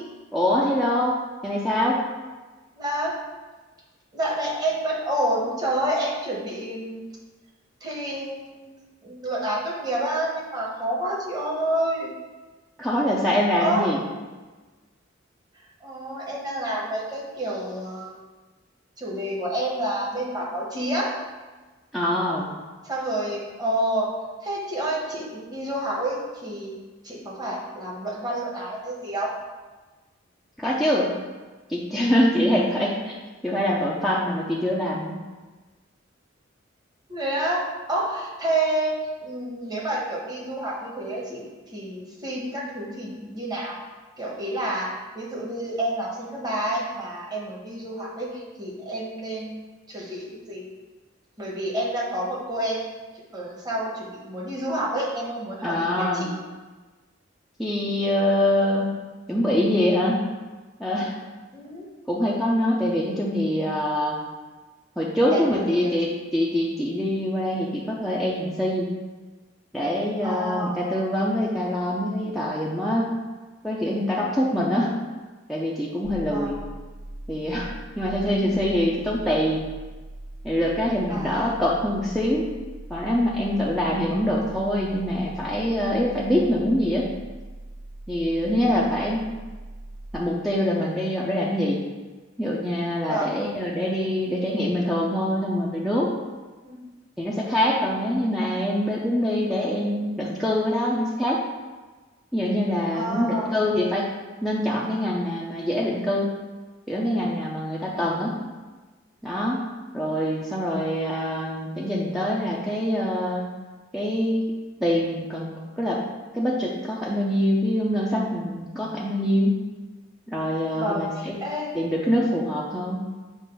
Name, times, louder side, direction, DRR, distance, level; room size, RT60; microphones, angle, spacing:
voice 1, 0.3-2.0 12.8-14.0 21.9-22.5 30.6-31.1 31.7-33.1 33.4-35.2 55.6-56.3 57.6-59.0 59.3-60.2 60.8-61.1 62.1-64.2 65.0-68.9 69.7-73.1 73.6-74.9 75.5-76.6 77.3-79.6 80.4-82.5 82.9-87.1 88.1-89.2 90.1-91.8 92.4-96.1 97.2-101.4 102.3-104.1 104.4-106.3 106.9-108.3 109.2-109.6 109.9-113.4 113.9-114.5 114.8-116.0 116.3-119.6 120.3-121.3 121.7-123.0, left 1 dB, ahead, -5 dB, 0.5 m, -24 dB
voice 2, 2.7-3.1 4.1-7.0 7.8-8.7 9.0-12.1 13.6-13.9 15.8-18.1 19.0-21.2 22.8-24.1 24.4-26.8 27.0-29.3 37.1-41.4 41.7-43.8 44.2-49.6 49.9-50.7 51.4-52.9 53.3-56.3 61.5-61.8 65.1-66.1 70.2-70.8 74.2-74.6 76.2-76.6 78.2-78.5 81.1-81.5 88.4-88.8 93.1-93.3 96.6-96.8 97.7-97.8 102.9-103.5 107.8-108.5 120.7-121.7, right 1 dB, 20° right, -3 dB, 1.2 m, -29 dB
sound 1, 76.0-90.1, right 1 dB, 85° right, 1.5 m, -41 dB
7.2 x 2.5 x 5.3 m, 1.3 s
head